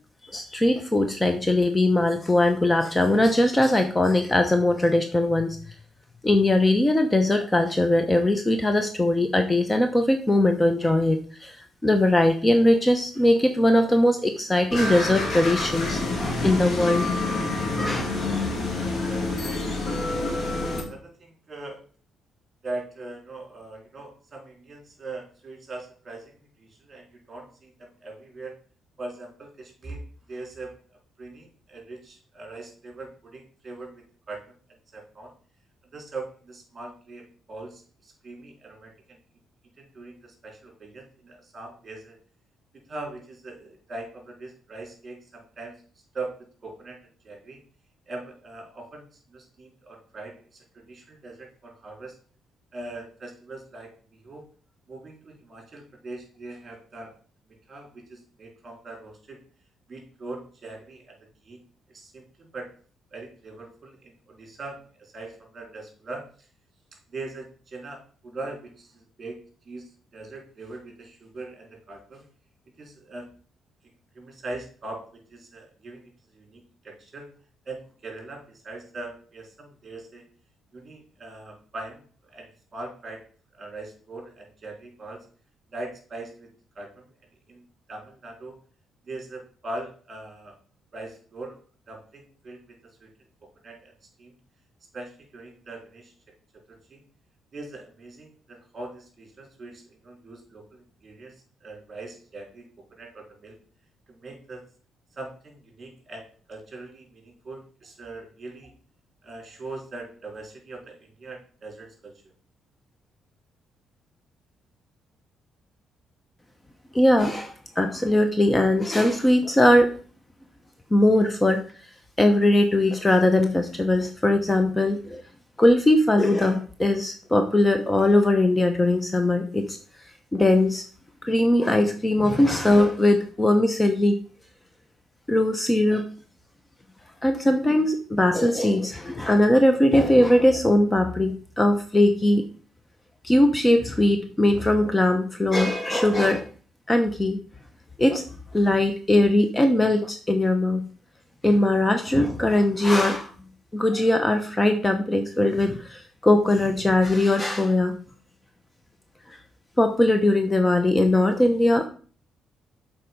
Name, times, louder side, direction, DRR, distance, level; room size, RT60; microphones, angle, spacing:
voice 1, 0.3-5.6 6.2-11.6 11.8-17.1 17.8-18.3 116.9-120.0 120.9-121.6 122.2-125.2 125.6-129.8 130.3-130.8 131.2-134.2 135.3-136.1 137.2-142.4 143.2-146.5 146.9-147.4 148.0-148.2 148.5-150.9 151.4-153.3 153.7-158.0 159.3-159.4 159.8-161.9, left 1 dB, 15° left, 7 dB, 0.9 m, -20 dB
sound 1, 14.7-20.8, left 2 dB, 50° left, 2.5 m, -27 dB
voice 2, 18.7-19.6 20.8-21.8 22.6-28.5 29.0-30.0 30.3-30.7 31.2-34.4 34.9-35.3 35.9-39.2 39.8-42.1 42.9-45.7 46.1-46.3 46.6-47.6 48.1-52.2 52.7-54.5 54.9-57.1 57.7-59.4 59.9-61.2 61.4-61.6 61.9-62.7 63.1-66.5 67.1-69.4 69.6-72.2 72.8-73.3 74.1-77.3 77.7-80.2 80.7-82.0 82.3-83.2 83.5-85.2 85.7-86.5 86.8-87.1 87.5-88.6 89.1-90.6 90.9-91.5 91.9-92.8 93.0-93.1 93.6-93.9 94.2-94.3 94.9-96.1 96.7-97.0 97.5-101.3 101.6-102.6 102.9-103.6 104.2-104.6 105.2-108.7 109.2-112.1, right 2 dB, 40° right, 0 dB, 3.9 m, -41 dB
7.6 x 4.5 x 5.3 m, 0.43 s
cardioid pair, 90°, 0 cm